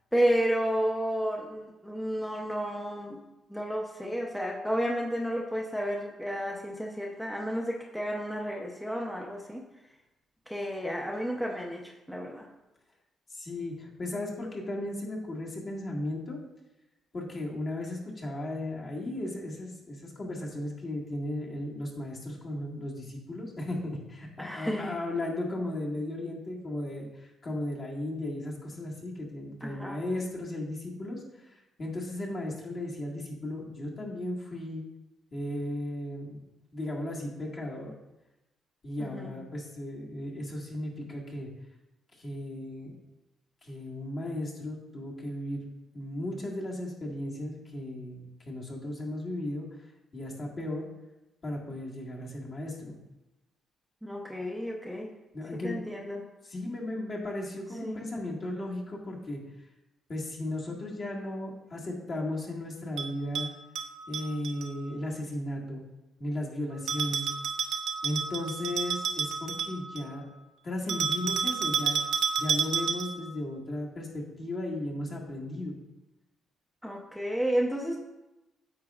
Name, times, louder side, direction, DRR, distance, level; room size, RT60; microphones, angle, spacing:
voice 1, 0.1-3.2 3.5-9.6 10.5-12.5 24.4-25.0 29.6-30.0 39.0-39.4 54.0-55.1 55.6-56.2 57.8-58.0 76.8-78.0, equal, ahead, -1 dB, 0.7 m, -31 dB
voice 2, 13.3-16.4 17.1-31.2 31.8-34.8 35.3-36.4 36.7-37.9 38.8-41.5 42.2-42.9 43.6-45.7 45.9-49.7 50.1-50.9 51.4-53.0 55.3-55.8 56.4-59.4 60.1-63.5 64.1-65.9 66.2-67.3 68.0-70.2 70.6-75.8, left 1 dB, 45° left, -3 dB, 1.9 m, -35 dB
Bell, 63.0-64.7 66.9-70.1 70.9-73.3, right 6 dB, 85° right, 0.7 m, -31 dB
9.2 x 6.0 x 2.4 m, 1.0 s
cardioid pair, 90°, 0 cm